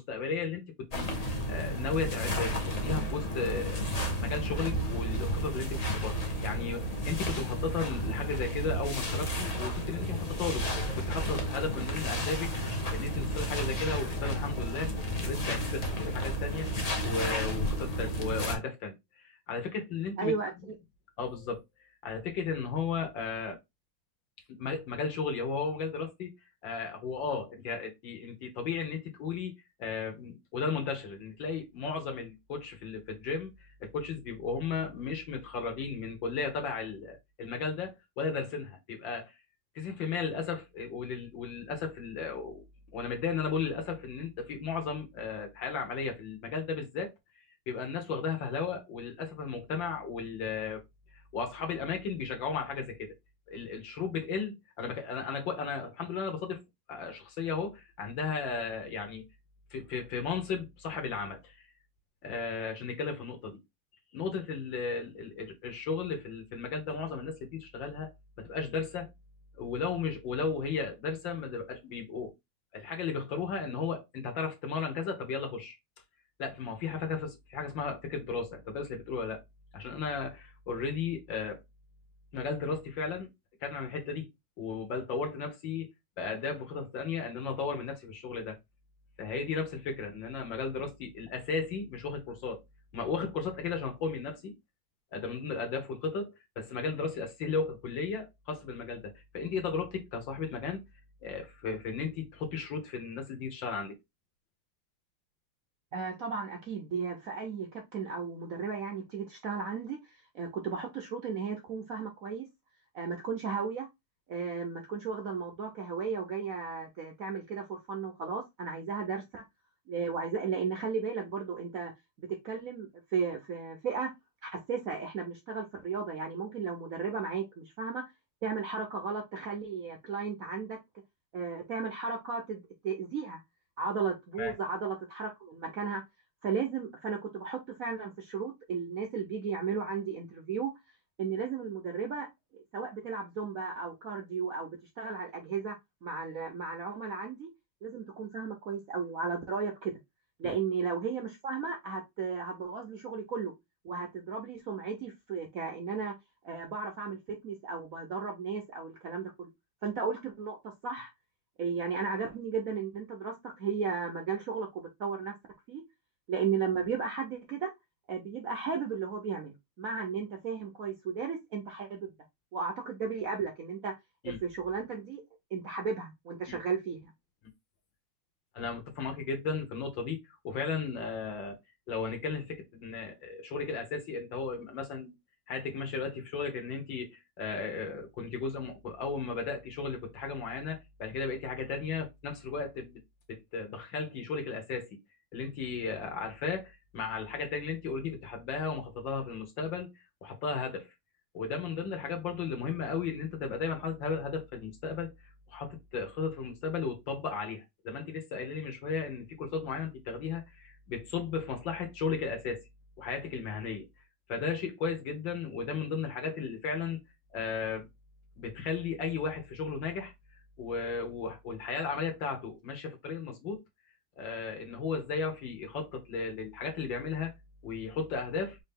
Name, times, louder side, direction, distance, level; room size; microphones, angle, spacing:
voice 1, 0.0-10.7 11.0-14.9 15.2-16.7 17.0-20.3 21.2-21.6 22.0-23.6 24.5-26.3 26.6-29.5 29.8-39.3 39.7-42.6 42.9-47.1 47.7-50.8 51.3-53.1 53.5-56.6 56.9-59.2 59.7-61.7 62.2-63.6 64.1-68.1 68.4-69.1 69.6-72.3 72.7-75.8 76.4-79.4 79.7-81.6 82.3-83.3 83.6-84.3 84.6-85.9 86.2-88.6 89.2-92.6 92.9-94.5 95.1-96.3 96.6-100.8 101.2-103.9 134.4-134.5 150.4-150.5 174.2-174.4 176.5-176.6 178.5-181.6 181.9-185.1 185.5-193.0 193.3-194.9 195.3-199.9 200.2-200.9 201.3-205.1 205.5-212.7 213.0-213.9 214.3-217.0 217.3-217.9 218.4-220.1 220.6-223.6 224.2-227.3 227.6-228.6, left 5 dB, 65° left, 1.8 m, -35 dB
sound 1, 0.9-18.5, equal, 45° left, 0.5 m, -32 dB
voice 2, 20.2-20.7 105.9-112.5 112.9-113.9 114.3-119.4 119.9-121.9 122.2-124.1 124.4-128.0 128.4-130.8 131.3-133.4 133.8-136.0 136.4-140.7 141.2-142.3 142.5-145.7 146.0-147.5 147.8-150.0 150.4-153.5 153.8-156.1 156.4-159.5 159.8-161.1 161.6-165.3 165.7-165.8 166.3-167.7 168.1-172.1 172.5-173.9 174.2-175.2 175.5-177.1, right 5 dB, 65° right, 0.9 m, -35 dB
4.9 x 2.7 x 3.5 m
omnidirectional pair, 2.2 m